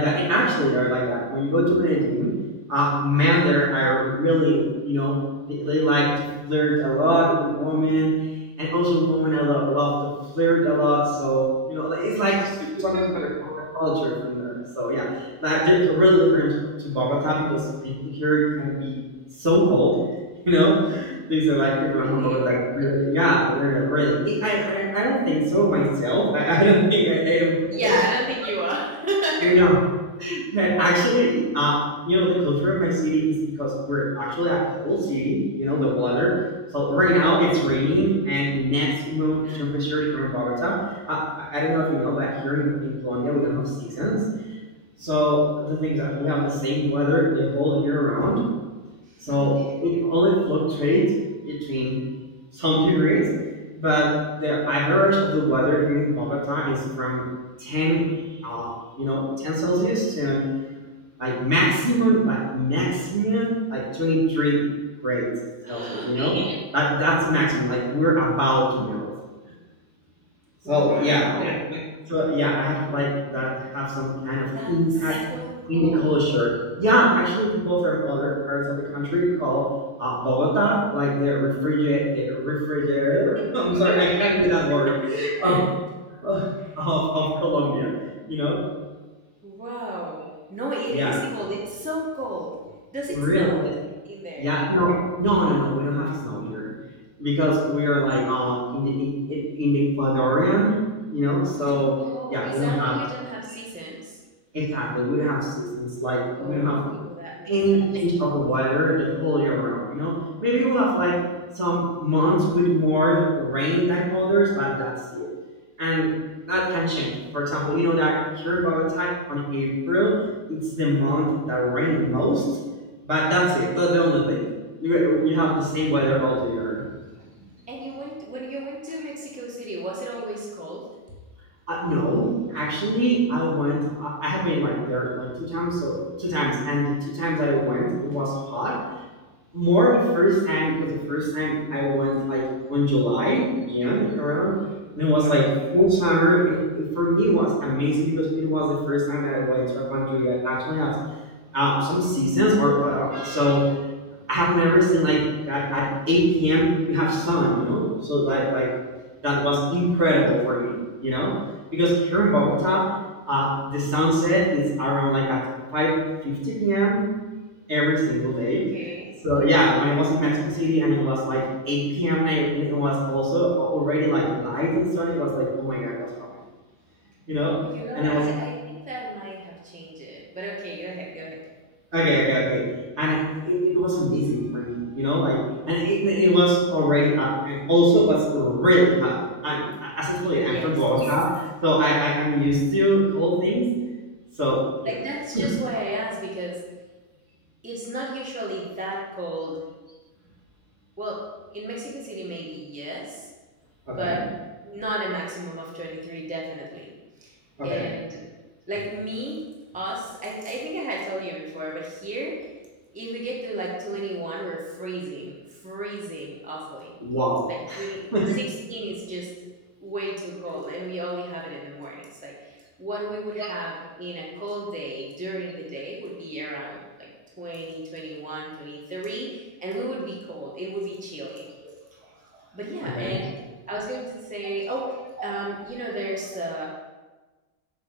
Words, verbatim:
And actually, are like that. When you go to an interview, uh, men there are really, you know, they, they like to flirt a lot with women, and also women a lot love to flirt a lot. So you know, like, it's like one of the culture from there. So yeah, like they're really different to Bogota because people here can be so cold. You know, these are like people from Bogota, really, yeah, they're really. I, I, I don't think so myself. I, I don't think I am. Yeah, I don't think you are. You know, and actually, uh, you know, the culture of my city is because we're actually a cold city, you know, the weather. So right now it's raining and maximum temperature here in Bogota. Uh, I don't know if you know, but here in, in Colombia we don't have seasons. So the thing is that we have the same weather the whole year round. So it only fluctuates between some degrees, but the average of the weather here in Bogota is from ten, uh, you know, ten Celsius to like maximum, like maximum, like twenty-three grades Celsius. You know, that that's maximum. Like we're about to melt. So yeah, so yeah, I have like that have some kind of That's impact so in the cool. culture. Yeah, actually, people from other parts of the country call uh, Bogota like the refrigerator. The refrigerator. I'm sorry, I can't do that word. Um, of, of Colombia, you know. Wow. No, it is Yeah, cold. It's so cold. Does it snow really. in there? Yeah, no, no, no, no. We don't have snow here because we are like um in the in, in the Ecuadorian, you know. So Oh, yeah, is we don't that why you have don't have seasons? exactly. We don't have seasons. Like we don't have Oh, that makes any sense. change of the weather the whole year round. You know, maybe we'll have like some months with more rain than others, but that's it. And that can change. For example, you know that here in Bogota on April, it's the month that rains most, but that's it. That's the only thing. You, you have the same weather all year. And you went when you went to Mexico City, was it always cold? Uh, no, actually, I went. I I have been like there like two times, so two times, and the two times that I went, it was hot. More the first time because the first time I went like on July, yeah, around, and it was like full summer. It, it- for me, it was amazing because it was the first time that I went to a country that actually has uh, some seasons. Or uh, so I have never seen like at, at eight p m we have sun, you know. So like like that was incredible for me, you know, because here in Bogota, uh, the sunset is around like at five fifty p m every single day. Okay. So yeah, when I was in Mexico City and it was like eight p m and it was also already like light and sunny, it was like, oh my god, what's happening? You know? You know, And it was I, I think that might have changed it. But okay, go ahead, go ahead. okay, okay, okay. And it, it was amazing for me, you know, like, and it, it was already up and also was really hot. And as I told you, I'm from Yes. Bogota, so I, I, I'm used to cold things. So Like that's just why I asked because it's not usually that cold. Well, in Mexico City maybe yes, but okay, not a maximum of twenty-three definitely. okay, And like me, us, I, I think I had told you before, but here, if we get to like twenty-one, we're freezing, freezing awfully. wow. Like twenty, sixteen is just way too cold, and we only have it in the mornings. Like what we would have in a cold day during the day would be around like twenty, twenty-one, twenty-three, and we would be cold. It would be chilly. But yeah, and Okay. I was going to say, oh, um, you know, there's uh,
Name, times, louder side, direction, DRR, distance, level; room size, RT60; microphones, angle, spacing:
voice 1, 0.0-2.4 2.7-8.2 8.6-19.0 19.4-20.0 20.5-28.0 29.4-29.7 30.2-36.4 36.7-44.2 45.0-48.4 49.2-51.1 51.4-52.0 52.5-53.3 53.8-57.2 57.6-60.5 61.2-64.7 65.0-65.3 65.7-69.1 70.7-71.8 72.1-75.2 75.7-85.7 86.2-86.5 86.8-88.7 90.9-91.2 93.1-93.7 94.4-96.7 97.2-100.8 101.1-102.0 102.3-103.0 104.5-106.8 107.5-111.3 111.5-115.3 115.8-116.1 116.4-120.2 120.5-122.5 123.0-124.5 124.8-126.8 131.7-138.9 139.5-144.6 145.0-151.0 151.5-153.8 154.3-158.8 159.2-161.4 161.7-163.0 163.3-167.1 167.7-168.7 169.2-176.3 177.3-177.6 177.9-178.3 181.9-182.7 183.0-193.8 194.4-194.9 195.3-195.5 203.9-204.2 207.6-207.9 217.0-217.8 218.1-218.3 223.4-223.5 232.8-233.1, equal, 55° right, -5 dB, 2.4 m, -22 dB
voice 2, 12.6-13.2 21.9-22.5 27.7-29.5 39.4-39.6 49.1-49.5 65.6-66.1 70.6-71.7 74.5-74.7 75.3-76.2 83.3-83.8 85.4-85.6 89.4-92.6 92.9-93.7 94.0-94.5 102.0-104.2 106.3-107.8 127.7-130.9 145.1-145.3 168.7-169.1 177.5-181.4 190.4-190.7 194.8-196.6 197.6-199.6 201.0-201.2 201.5-203.3 203.9-204.2 204.6-206.9 207.2-207.3 207.6-208.2 208.7-209.4 209.7-212.4 212.9-216.9 217.5-219.3 219.8-227.1 227.4-231.5 232.5-233.3 233.7-236.7, right 1 dB, 5° right, -3 dB, 1.3 m, -32 dB
6.7 x 5.0 x 6.5 m, 1.2 s
omnidirectional pair, 1.4 m